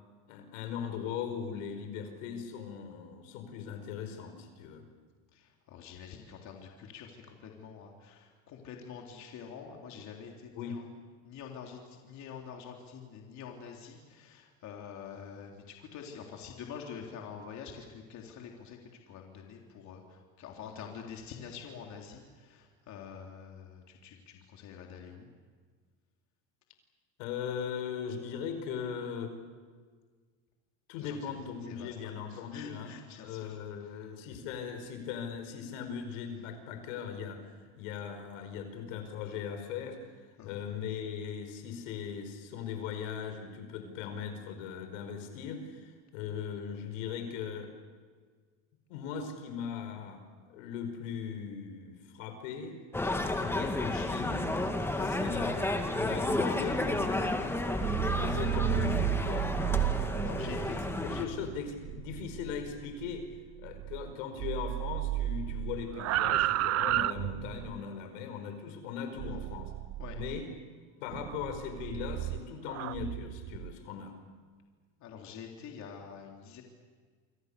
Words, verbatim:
un endroit où les libertés sont, sont plus intéressantes, si tu veux. Alors j'imagine qu'en termes de culture, c'est complètement, euh, complètement différent. Moi, j'ai jamais été ni en, Oui. ni en Argentine, ni en Argentine, ni en Asie. Euh, mais du coup, toi, si, enfin, si demain je devais faire un voyage, qu'est-ce que, quels seraient les conseils que tu pourrais me donner pour, euh, car- enfin, en termes de destination en Asie, euh, tu, tu, tu me conseillerais d'aller où? Euh, je dirais que tout Sachant que dépend de c'est ton c'est budget, vaste, hein. bien entendu, hein. Bien sûr. Euh, si c'est si t'as un, si c'est un budget de backpacker, il y a, il y a, il y a tout un trajet à faire. Uhum. Euh, mais si c'est, ce sont des voyages où tu peux te permettre de- d'investir, euh, je dirais que moi, ce qui m'a le plus frappé, c'est d'y réfléchir. J'ai été, C'est quelque j'ai, chose d'ex- difficile à expliquer. Euh, Quand, quand tu es en France, tu, tu vois les paysages, et cetera. On a la montagne, on a la mer, on a tout, on a tout en France. ouais. Mais par rapport à ces pays-là, c'est tout en miniature, si tu veux, ce qu'on a. Alors j'ai été il y a une dizaine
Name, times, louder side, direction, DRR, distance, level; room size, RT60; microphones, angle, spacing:
voice 1, 0.3-4.8 10.5-10.8 27.2-29.3 30.9-32.9 33.2-37.4 37.7-40.0 40.4-47.7 48.9-50.2 50.5-52.8 53.3-54.5 55.0-59.5 61.0-63.2 63.6-69.7 70.1-70.5 71.0-74.2, left 7 dB, 85° left, 7 dB, 5.1 m, -39 dB
voice 2, 5.3-10.8 11.2-18.8 19.1-25.3 31.0-31.4 31.7-33.6 40.4-40.6 54.9-55.1 60.2-60.8 61.1-61.3 70.0-70.2 75.0-76.6, left 7 dB, 50° left, 1 dB, 3.6 m, -46 dB
sound 1, 52.9-61.2, left 1 dB, 5° left, 2.0 m, -31 dB
sound 2, 57.7-64.1 64.4-67.8 69.2-70.4 71.1-73.7, right 15 dB, 45° right, 0.7 m, -33 dB
28.5 x 24.5 x 6.9 m, 1.5 s
cardioid pair, 135°, 37 cm